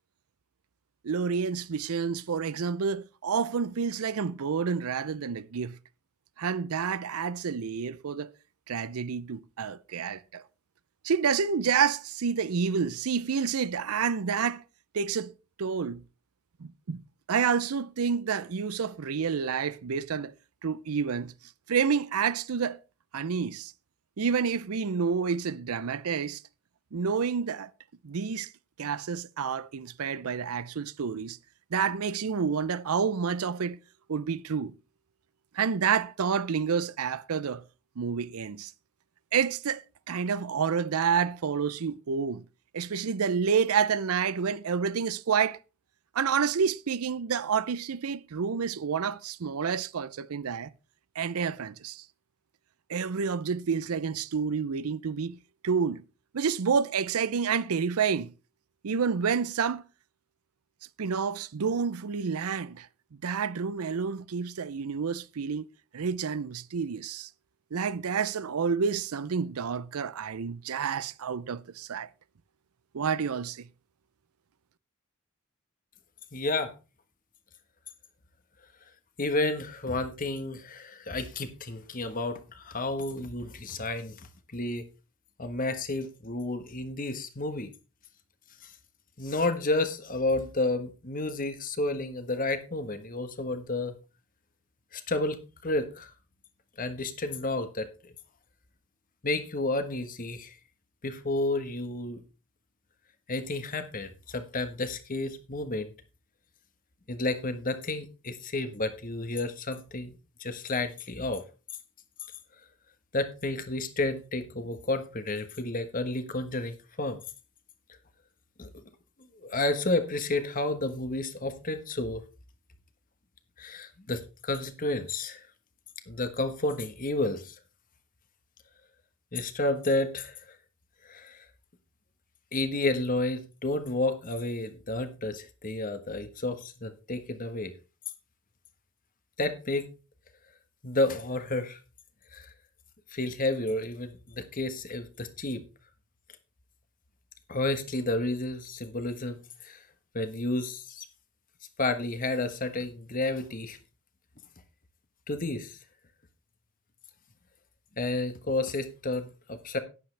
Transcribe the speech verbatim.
Lorient's visions, for example, often feels like a burden rather than a gift, and that adds a layer for the tragedy to a character. She doesn't just see the evil; she feels it, and that takes a toll. I also think the use of real life based on the true events framing adds to the unease. Even if we know it's a dramatized, knowing that these cases are inspired by the actual stories, that makes you wonder how much of it would be true. And that thought lingers after the movie ends. It's the kind of horror that follows you home, especially the late at the night when everything is quiet. And honestly speaking, the Artificate Room is one of the smallest concept in the entire franchise. Every object feels like a story waiting to be told, which is both exciting and terrifying. Even when some spin-offs don't fully land, that room alone keeps the universe feeling rich and mysterious. Like there's an always something darker hiding just out of the sight. What do you all say? Yeah, even one thing I keep thinking about how you design play a massive role in this movie. Not just about the music swelling at the right moment, you also about the stubble creak and distant knock that make you uneasy before you anything happen. Sometimes the scariest moment is like when nothing is safe but you hear something just slightly off. That makes restraint take over confidence feel like early conjuring firm. I also appreciate how the movies often show the constituents, the comforting evils. Instead of that, A D and Lois don't walk away the untouched, they are the exhausted and taken away. That makes the horror feel heavier, even the case of the cheap. Honestly, the reason symbolism, when used sparingly, had a certain gravity to this, and crosses turned upside.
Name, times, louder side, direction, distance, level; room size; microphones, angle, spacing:
voice 1, 1.0-5.8 6.4-8.3 8.7-10.4 11.0-14.6 14.9-15.3 15.6-16.0 16.6-17.0 17.3-20.3 20.6-21.3 21.7-22.8 23.1-23.7 24.2-26.4 26.9-27.7 28.0-28.5 28.8-31.4 31.7-33.8 34.1-34.7 35.5-37.6 38.0-38.7 39.3-42.4 42.7-45.6 46.1-50.7 51.2-52.0 52.9-55.4 55.6-56.0 56.3-58.3 58.8-59.8 61.0-62.9 63.2-65.6 65.9-67.3 67.7-72.1 72.9-73.7, right 6 dB, 85° right, 0.5 m, -29 dB
voice 2, 76.3-76.7 79.2-84.2 84.5-84.9 85.4-87.7 89.2-93.9 94.9-96.1 96.8-97.9 99.2-100.5 101.0-102.2 103.3-105.9 107.1-111.4 113.1-117.2 118.6-118.7 119.4-122.2 123.6-125.4 126.1-127.5 129.3-130.3 131.1-131.4 132.5-137.7 139.4-139.9 140.8-141.8 142.3-142.5 143.1-145.6 147.5-149.4 149.6-149.8 150.1-151.0 151.8-153.8 155.3-155.7 158.0-159.8, left 2 dB, 40° left, 1.3 m, -31 dB
11.0 x 10.5 x 3.3 m
head